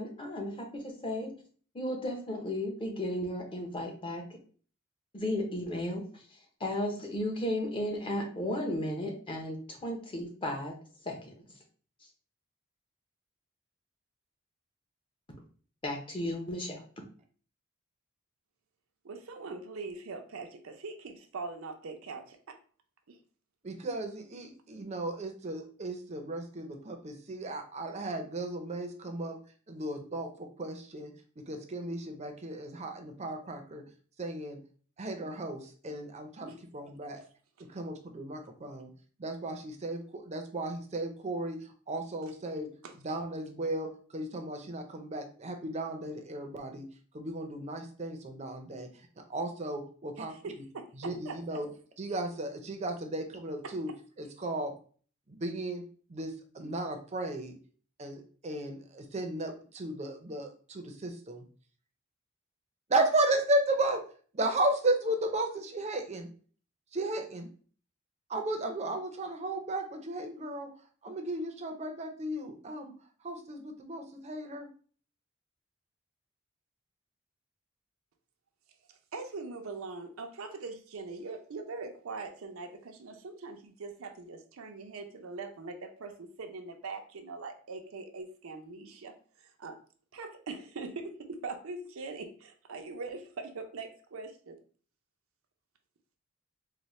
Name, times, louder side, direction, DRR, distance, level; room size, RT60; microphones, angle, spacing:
voice 1, 0.0-1.3 1.7-4.2 5.1-6.0 6.6-10.8 11.0-11.3 15.8-16.8, left 1 dB, 25° left, 1 dB, 0.7 m, -34 dB
voice 2, 19.0-22.6 23.1-23.2 36.5-36.6 37.0-37.1 42.8-42.9 50.2-51.6 53.6-54.0 78.9-89.8 90.1-94.6, right 3 dB, 85° right, 5 dB, 0.5 m, -42 dB
voice 3, 23.6-29.4 29.7-33.8 34.2-34.6 35.0-37.2 37.7-38.9 39.2-41.6 41.9-42.7 43.0-46.9 47.1-48.9 49.2-50.3 51.0-51.7 52.0-53.9 54.2-54.7 55.3-55.8 56.1-57.5 58.0-61.4 62.9-64.0 64.3-66.3 66.9-67.5 68.3-70.7 71.0-72.9 73.2-74.7, right 2 dB, 35° right, 4 dB, 0.5 m, -34 dB
4.0 x 2.1 x 3.0 m, 0.42 s
head